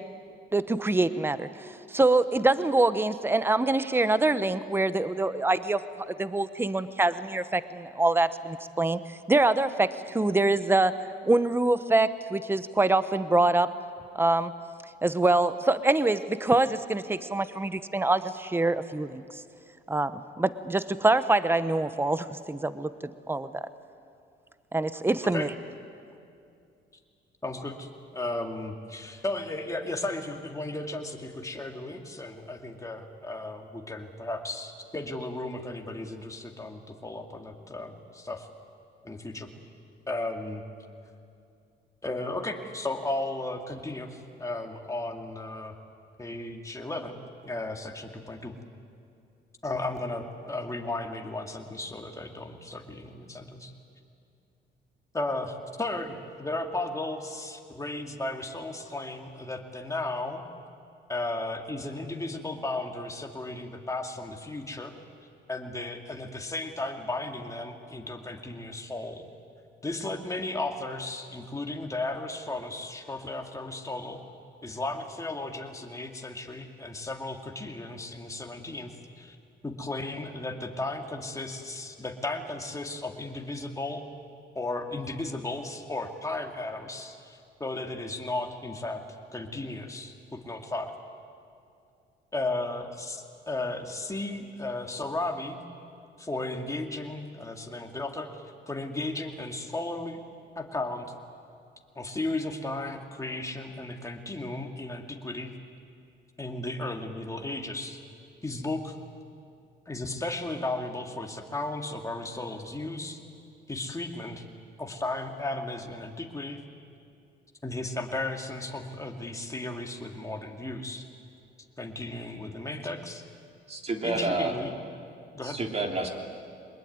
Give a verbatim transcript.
uh, to create matter. So it doesn't go against, and I'm going to share another link where the, the idea of the whole thing on Casimir effect and all that's been explained. There are other effects too. There is the Unruh effect, which is quite often brought up um, as well. So anyways, because it's going to take so much for me to explain, I'll just share a few links. Um, but just to clarify that I know of all those things, I've looked at all of that. And it's, it's a myth. Sounds good. Um, no, yeah, yeah, Sally, if, you, if when you get a chance, if you could share the links, and I think uh, uh, we can perhaps schedule a room if anybody is interested on to follow up on that uh, stuff in the future. Um, uh, okay, so I'll uh, continue um, on uh, page eleven, uh, section two point two. Uh, I'm going to uh, rewind maybe one sentence so that I don't start reading in mid-sentence. Uh, third, there are puzzles raised by Aristotle's claim that the now uh, is an indivisible boundary separating the past from the future, and, the, and at the same time binding them into a continuous whole. This led many authors, including Diodorus Phronus shortly after Aristotle, Islamic theologians in the eighth century, and several Cartesians in the seventeenth, to claim that the time consists that time consists of indivisible or indivisibles or time atoms, so that it is not, in fact, continuous. Footnote five. Uh, uh, see uh, Sorabi for engaging, uh, that's the name of the author, for engaging in scholarly account of theories of time, creation, and the continuum in antiquity in the early Middle Ages. His book is especially valuable for its accounts of Aristotle's views, his treatment of time atomism in antiquity, and his comparisons of uh, these theories with modern views. Continuing with the main text. It's too bad, uh, it's too bad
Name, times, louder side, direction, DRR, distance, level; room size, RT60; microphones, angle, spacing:
voice 1, 0.5-5.8 6.1-11.0 11.2-13.7 14.1-14.5 15.0-19.4 19.9-23.5 24.7-25.5, right 2 dB, 10° right, 13 dB, 0.9 m, -25 dB
voice 2, 27.4-38.5 39.0-39.5 40.1-40.6 42.0-45.8 46.2-47.2 47.4-48.6 49.6-53.7 55.1-60.4 61.1-65.0 65.5-69.2 69.8-74.2 74.6-79.4 79.6-84.1 84.5-89.0 89.3-90.9 92.3-95.6 96.2-98.3 98.7-100.2 100.6-101.1 102.0-105.6 106.4-108.0 108.4-109.0 109.9-113.2 113.7-114.5 114.8-116.6 117.6-121.1 121.8-123.2 124.0-124.7 125.3-125.6, left 2 dB, 15° left, 3 dB, 2.4 m, -35 dB
voice 3, 123.7-124.5 125.4-126.1, right 2 dB, 30° right, 2 dB, 3.3 m, -29 dB
23.5 x 20.5 x 9.5 m, 2.5 s
cardioid pair, 90°, 20 cm